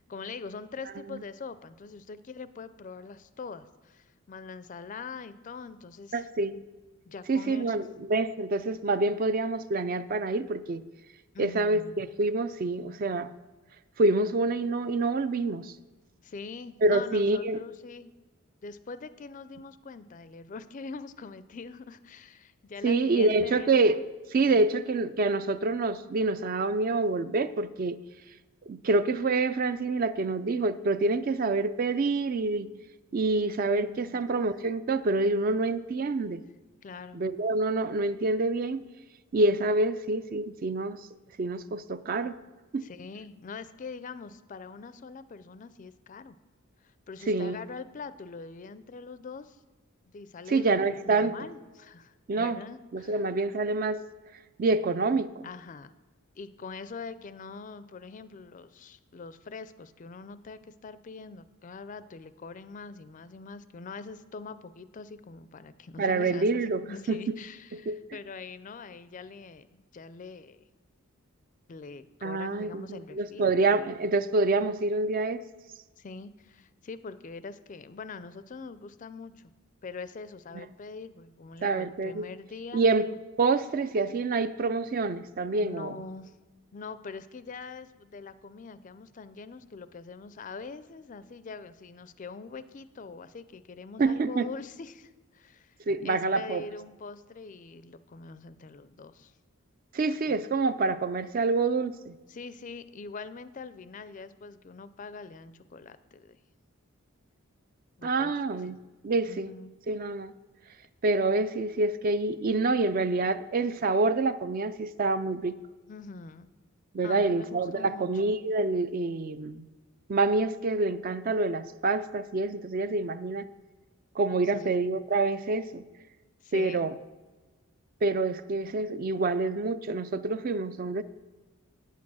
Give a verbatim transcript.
Como le digo, son tres tipos de sopa, entonces si usted quiere puede probarlas todas, más la ensalada y todo, entonces Ah, sí. ya Sí, con sí, no, eso. ves, entonces más bien podríamos planear para ir porque esa vez Ujú. que fuimos, sí, o sea, fuimos una y no, y no volvimos. Sí, Pero no, sí, nosotros sí, después de que nos dimos cuenta del error que habíamos cometido, ya la sí, y de siguiente hecho vez, que, sí, de hecho que, que a nosotros nos, y nos ha dado miedo volver porque creo que fue Francini la que nos dijo, pero tienen que saber pedir y, y saber que está en promoción y todo, pero uno no entiende, claro, ¿verdad? Uno no, no entiende bien y esa vez sí, sí, sí nos, sí nos costó caro. sí, no es que digamos, para una sola persona sí es caro, pero si usted agarra Sí, el plato y lo divide entre los dos, sí sí, ya no sale es tanto. normal, ¿verdad? No, no sé, más bien sale más de económico. Ajá. Y con eso de que no, por ejemplo, los, los frescos, que uno no tenga que estar pidiendo cada rato y le cobren más y más y más, que uno a veces toma poquito así como para que no se Para nos hace, rendirlo. sí, pero ahí no, ahí ya le, ya le, le cobran, Ay, digamos, el entonces refil. podría, entonces podríamos ir un día a estos. Sí, sí, porque verás que, bueno, a nosotros nos gusta mucho, pero es eso, saber pedir, porque como le digo, Saber el pedir. primer día. Y en postres y así no hay promociones también, ¿o? No, no, pero es que ya es de la comida quedamos tan llenos que lo que hacemos a veces, así ya, si nos queda un huequito o así que queremos algo dulce, Sí, van es a la pedir Pops. un postre y lo comemos entre los dos. Sí, sí, es como para comerse algo dulce. Sí, sí, igualmente al final, ya después que uno paga, le dan chocolate de, de Ah, postres. sí, sí, Ujú. sí, no, no. Pero es sí, sí, es que ahí, y no, y en realidad el sabor de la comida sí estaba muy rico, Ujú. No, a ¿verdad? mí El me sabor de gusta la mucho. comida, el, eh, mami es que le encanta lo de las pastas y eso, entonces ella se imagina cómo ir a pedir otra vez eso, Sí, pero, pero es que ese es- igual es mucho. Nosotros fuimos a un restaurante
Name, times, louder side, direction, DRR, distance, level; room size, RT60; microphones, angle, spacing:
voice 1, 0.0-6.3 7.1-7.8 11.3-12.0 16.2-18.1 18.6-23.8 24.5-24.6 33.6-34.2 36.8-37.2 42.8-46.4 46.8-49.6 50.1-50.7 50.9-53.2 55.4-55.9 56.4-66.5 66.9-70.6 71.7-73.5 76.0-79.5 79.8-82.8 85.6-86.3 86.7-95.7 96.0-99.3 100.3-100.4 102.3-106.4 108.0-108.4 109.3-109.8 115.9-116.5 117.0-118.2 124.4-124.7 126.4-126.9, left 4 dB, 35° left, 14 dB, 0.4 m, -43 dB
voice 2, 6.1-6.6 7.3-10.8 11.4-13.3 14.0-15.7 16.8-17.6 22.8-24.0 24.3-28.0 28.7-32.7 33.1-36.4 37.1-38.9 39.3-41.0 41.4-42.4 42.7-42.9 47.3-47.6 50.5-51.3 52.3-52.6 52.9-54.0 54.6-55.5 66.0-66.8 67.1-67.2 67.7-68.0 72.2-75.4 80.5-80.6 81.6-82.3 82.7-83.1 83.4-85.9 94.0-94.5 95.9-96.6 99.9-102.1 108.0-108.8 109.0-109.5 109.9-110.3 111.0-115.5 116.9-119.7 120.1-123.4 124.2-125.8 126.5-126.9 128.0-131.0, right 3 dB, 40° right, 13 dB, 0.4 m, -27 dB
9.1 x 8.5 x 6.2 m, 1.2 s
head